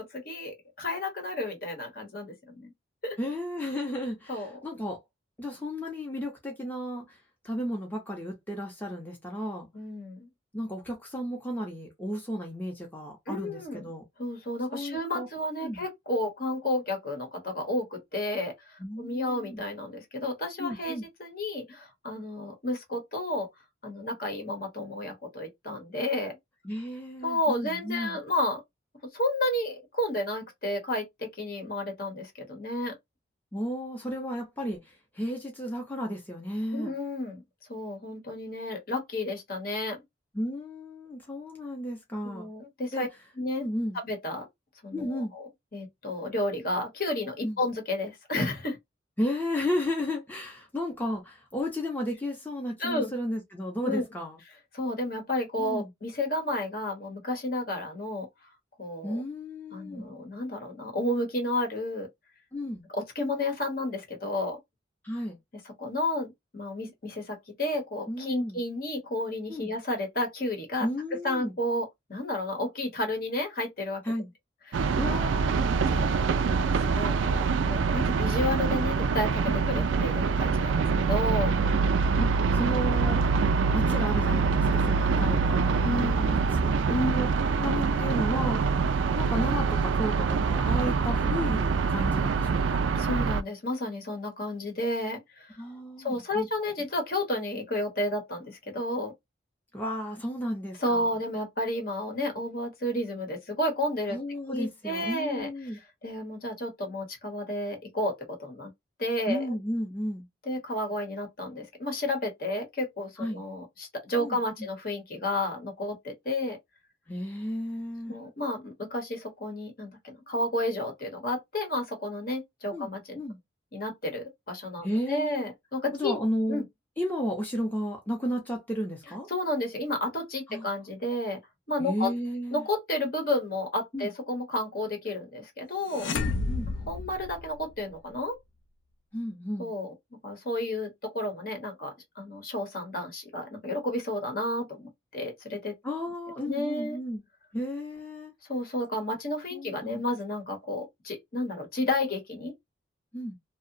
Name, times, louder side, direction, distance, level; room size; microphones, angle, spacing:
voice 1, 0.0-2.7 3.0-3.2 4.3-4.5 9.7-10.3 13.3-13.9 14.2-23.5 23.8-26.3 27.2-28.6 29.1-32.9 36.7-37.4 37.7-40.0 42.2-43.1 43.4-43.6 44.0-44.5 44.8-48.8 52.8-53.1 53.8-54.0 54.7-58.3 58.8-59.2 59.7-62.1 62.9-64.6 65.8-70.9 71.2-71.8 72.1-74.0 74.7-75.0 75.9-81.5 85.8-86.5 86.9-87.1 92.9-95.6 96.0-99.1 100.8-104.2 104.5-105.5 106.0-108.1 108.4-108.7 109.0-109.4 110.5-116.6 118.1-123.2 123.7-126.2 126.5-126.6 129.3-131.4 131.7-132.1 132.5-136.1 136.9-138.4 139.6-139.9 140.2-145.7 146.4-147.0 148.5-152.5, left 1 dB, 50° left, 0.9 m, -31 dB
voice 2, 3.2-5.0 5.4-7.2 7.4-9.7 10.5-14.0 14.7-15.3 15.6-15.8 18.8-19.6 20.6-21.0 26.6-28.2 33.5-36.9 40.3-42.5 42.9-43.1 43.6-44.0 44.9-45.3 47.4-47.6 49.2-54.4 55.6-55.9 59.0-60.1 62.5-62.8 65.0-65.4 68.1-68.6 69.5-69.7 70.8-71.5 74.0-74.3 75.0-75.8 79.5-79.9 82.2-83.2 83.7-85.9 86.2-86.7 87.1-87.3 87.6-88.9 89.2-92.9 95.6-96.5 99.7-101.2 104.1-105.8 109.3-110.2 113.2-113.4 114.2-114.7 117.1-118.2 122.7-122.9 123.2-123.4 124.8-125.4 125.9-126.6 127.0-129.3 130.5-130.7 131.8-132.7 133.9-134.1 136.1-136.7 139.1-139.7 145.8-147.2 147.5-148.3 149.5-150.0 153.1-153.4, equal, 10° left, 0.6 m, -33 dB
sound 1, 74.7-93.4, right 5 dB, 90° right, 0.3 m, -25 dB
sound 2, 135.9-137.9, left 3 dB, 85° left, 0.4 m, -31 dB
2.7 x 2.1 x 2.5 m
head